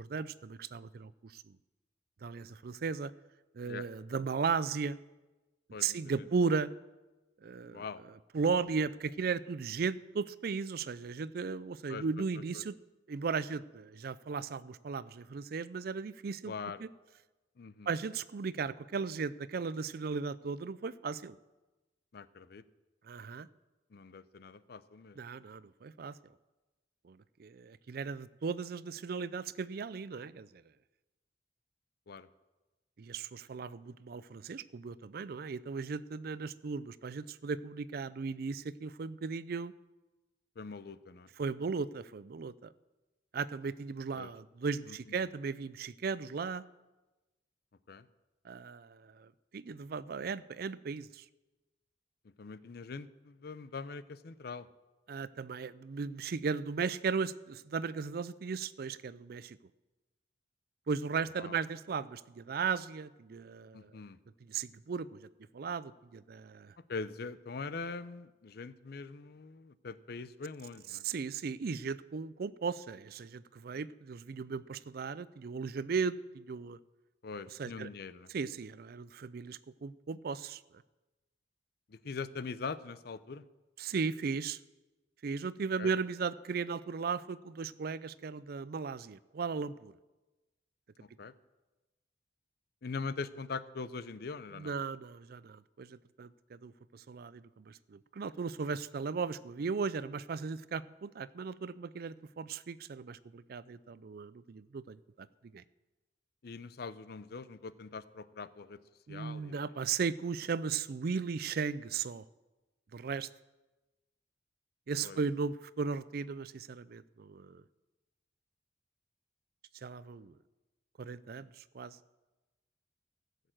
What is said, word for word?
de anos, também gostava de tirar um curso da Aliança Francesa, Yeah. eh, da Malásia, de Pois, muita gente. Singapura, Uau. eh, Polónia, porque aquilo era tudo gente de todos os países, ou seja, a gente, eh, ou seja, Pois, no, pois, no pois, pois. início, embora a gente já falasse algumas palavras em francês, mas era difícil Claro. porque para a Uhum. gente se comunicar com aquela gente daquela nacionalidade toda não foi fácil. Não acredito. Aham. Não deve ser nada fácil mesmo. Não, não, não foi fácil. Porque aquilo era de todas as nacionalidades que havia ali, não é? Quer dizer, Claro. e as pessoas falavam muito mal o francês, como eu também, não é? Então a gente, na- nas turmas, para a gente se poder comunicar no início, aquilo foi um bocadinho. Foi uma luta, não é? Foi uma luta, foi uma luta. Ah, também tínhamos Pois. lá dois Uhum. mexicanos, também havia mexicanos lá. Ok. Ah, tinha de va- va- N, N países. Eu também tinha gente da, da América Central. Ah, também, me- mexicano do México, eram estes- da América Central só tinha esses dois, que eram do México. Pois o resto era Uau. mais deste lado, mas tinha da Ásia, tinha, Uhum. eu tinha Singapura, como eu já tinha falado, tinha da. Ok, dizer, então era gente mesmo até de países bem longe, não é? Sim, sim, e gente com, com posse, é, essa gente que veio, porque eles vinham mesmo para estudar, tinham alojamento, tinham, eh, ou Pois, seja, tinham era- dinheiro, não é? sim, sim, eram, eram de famílias com, com, com posses, não é? E fizeste amizades nessa altura? Sim, fiz, fiz, eu tive a Ok. maior amizade que queria na altura lá, foi com dois colegas que eram da Malásia, Kuala Lumpur, da Ok. capital. Ainda mantens contacto com eles hoje em dia ou já não? Não, não, já não. Depois, entretanto, cada um foi para o seu lado e nunca mais se pediu. Porque na altura, se houvesse os telemóveis, como havia hoje, era mais fácil a gente ficar com contacto. Mas na altura, como aquilo era telefones fixos, era mais complicado, então não, eh, não, tinha, não tenho contacto com ninguém. E não sabes os nomes deles? Nunca o tentaste procurar pela rede social e Não, assim? pá, sei que um chama-se Willy Cheng só. De resto, esse Pois. foi o nome que ficou na rotina, mas sinceramente, não, eh, isto já lá vão eh, quarenta anos, quase.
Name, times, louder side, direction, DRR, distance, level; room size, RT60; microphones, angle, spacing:
voice 1, 0.0-1.6 2.2-3.1 3.5-5.0 5.8-6.7 7.4-7.8 8.3-12.7 13.1-16.5 16.8-16.9 17.9-21.4 23.0-23.5 25.2-26.2 27.0-30.6 33.0-39.7 41.4-42.7 43.3-46.6 48.4-51.2 55.1-59.6 60.9-63.9 64.4-65.3 65.5-66.8 71.0-76.8 77.6-77.9 78.3-80.6 83.8-84.6 85.2-89.9 94.5-105.3 105.5-105.6 109.1-112.2 112.9-113.3 114.9-117.6 119.8-120.4 121.0-122.0, right 5 dB, 60° right, 18 dB, 0.4 m, -36 dB
voice 2, 7.7-8.0 11.9-12.0 12.4-12.6 16.4-16.8 17.6-17.9 22.1-22.6 23.9-25.2 32.1-32.3 40.6-41.3 44.1-44.3 44.9-45.0 47.9-48.1 52.4-54.7 61.4-61.6 63.7-64.2 66.9-71.0 77.2-78.3 81.9-83.4 85.8-85.9 91.0-91.3 92.8-94.7 106.4-108.8 109.1-109.5 115.0-115.2, left 4 dB, 60° left, 15 dB, 0.5 m, -42 dB
15.5 x 6.7 x 7.5 m, 1.1 s
head